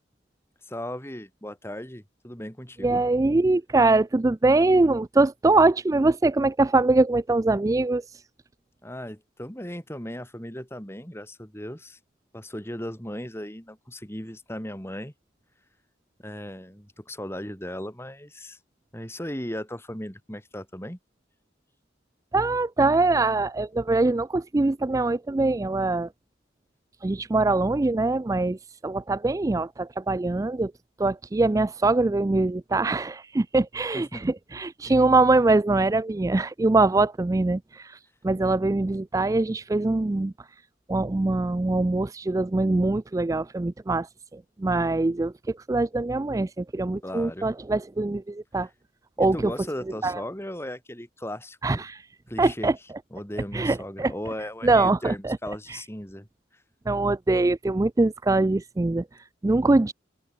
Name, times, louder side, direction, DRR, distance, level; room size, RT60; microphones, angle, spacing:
voice 1, 0.6-3.0 8.8-12.0 12.3-15.1 16.2-18.6 18.9-21.0 33.9-34.2 34.9-35.0 47.0-47.5 49.2-51.8 52.3-52.7 53.1-56.3, left 1 dB, 15° left, 4.0 m, -37 dB
voice 2, 2.8-8.2 22.3-26.1 27.0-28.6 28.8-30.7 31.0-40.3 40.9-48.7 49.2-49.5 50.0-50.2 51.6-52.1 52.4-52.7 53.5-54.1 54.6-55.4 55.7-55.8 56.9-59.9, right 2 dB, 15° right, 0.3 m, -23 dB
open air
head